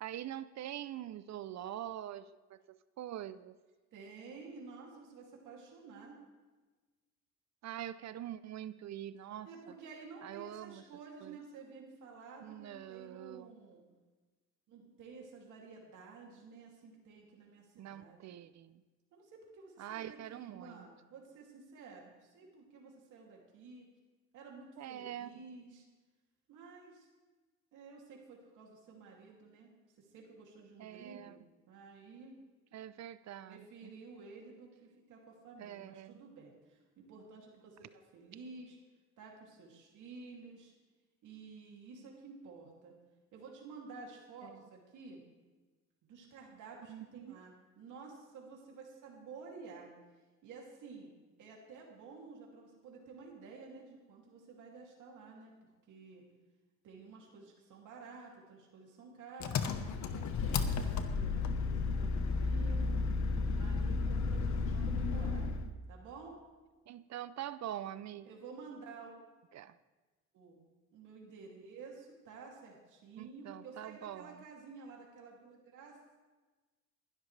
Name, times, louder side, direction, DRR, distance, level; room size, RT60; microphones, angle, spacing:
voice 1, 0.0-3.6 7.6-9.5 10.2-10.8 11.2-11.4 12.4-13.5 17.8-18.8 19.8-20.8 24.8-25.4 30.8-31.4 32.7-33.9 35.6-36.2 44.4-44.5 46.9-47.4 64.7-65.5 66.9-68.3 69.5-69.7 73.2-74.4, right 11 dB, 65° right, 15 dB, 0.6 m, -44 dB
voice 2, 3.9-6.2 9.4-13.8 14.7-18.4 19.1-23.9 24.3-25.8 26.5-27.1 27.7-29.7 30.0-31.4 31.7-32.4 33.5-38.8 39.2-40.7 41.2-43.0 43.3-45.2 46.0-49.9 50.4-51.1 51.4-55.5 55.9-56.2 56.8-63.0 63.5-65.5 65.9-66.4 68.2-69.1 70.3-70.6 70.9-76.2, right 4 dB, 80° right, -1 dB, 2.8 m, -52 dB
Engine, 59.4-65.7, left 4 dB, 65° left, 1.1 m, -33 dB
21.0 x 12.0 x 3.4 m, 1.3 s
cardioid pair, 90°, 30 cm